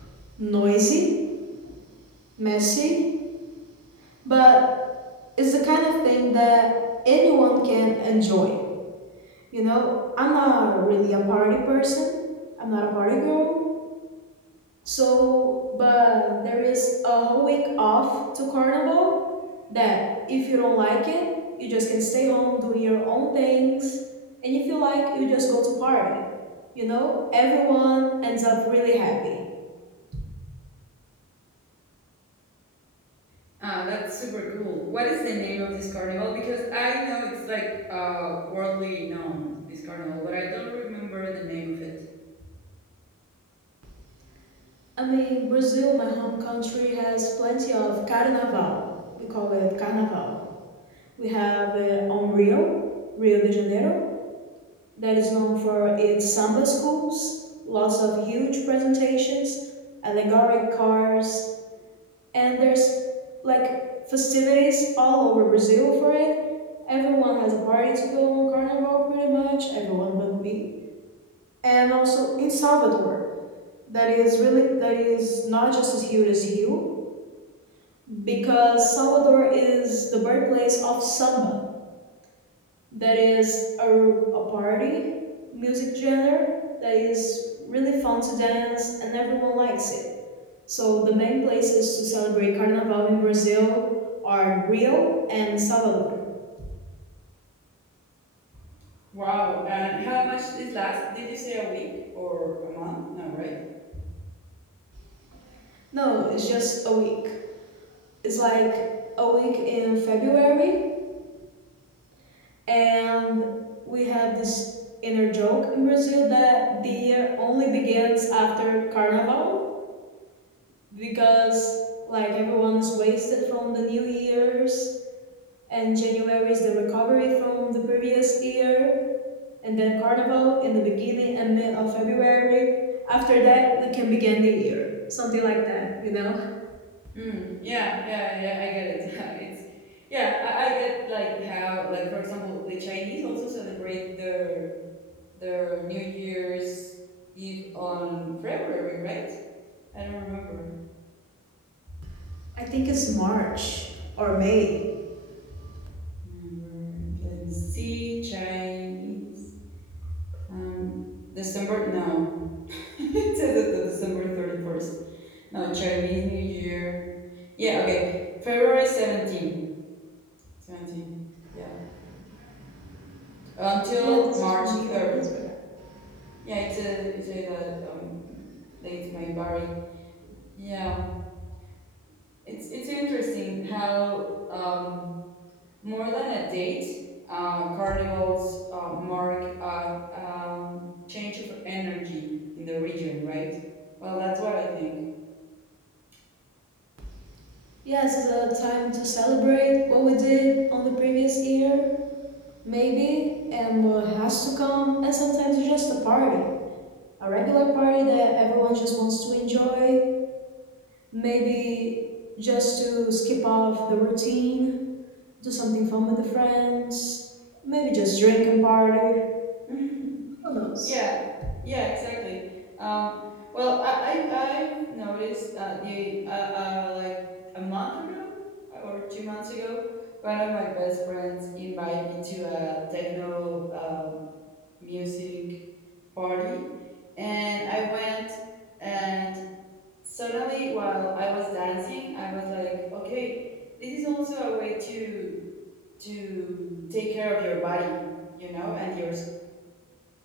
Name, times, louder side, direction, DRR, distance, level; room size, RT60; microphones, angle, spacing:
voice 1, 0.4-1.3 2.4-3.0 4.2-4.8 5.4-8.6 9.5-12.2 12.6-13.6 14.9-19.3 19.7-21.3 21.6-24.0 24.4-26.2 26.8-29.5 45.0-48.9 49.2-50.4 51.2-52.8 53.2-54.1 55.0-57.3 57.7-59.6 60.0-61.4 62.3-62.9 63.4-63.8 64.1-66.4 66.9-70.7 71.6-73.2 73.9-76.8 78.1-81.6 82.9-85.1 85.5-86.5 86.8-90.1 90.7-93.9 94.2-96.2 105.9-107.3 108.2-108.9 109.2-110.8 112.7-113.6 113.9-114.7 115.0-119.6 120.9-121.7 122.1-124.9 125.7-129.0 129.6-132.8 133.1-134.9 135.2-136.5 152.6-153.9 154.2-154.9 171.5-171.8 172.4-172.5 174.0-174.2 174.6-175.2 197.9-202.0 202.6-206.5 207.2-210.1 211.1-212.0 212.4-214.9 215.4-217.2 217.6-219.2 220.4-220.9, right 2 dB, 90° right, -1 dB, 0.7 m, -22 dB
voice 2, 33.6-41.9 99.1-103.6 137.1-139.5 139.9-144.7 145.3-146.9 147.3-149.3 149.9-150.7 156.2-159.3 160.0-160.1 160.5-160.9 161.3-162.3 162.7-167.0 167.6-169.6 170.7-171.1 171.5-171.8 173.6-175.2 176.4-179.7 180.6-181.1 182.5-185.1 185.8-187.0 187.2-193.5 194.0-195.0 219.7-220.3 220.8-221.3 221.6-222.5 222.8-227.2 227.5-228.4 228.7-229.8 230.2-234.2 234.8-235.5 236.2-236.7 237.2-238.3 238.8-239.4 240.1-243.5 243.8-245.4 246.0-248.0 248.3-249.2, right 1 dB, 10° right, -5 dB, 0.7 m, -29 dB
5.5 x 2.1 x 2.7 m, 1.5 s
head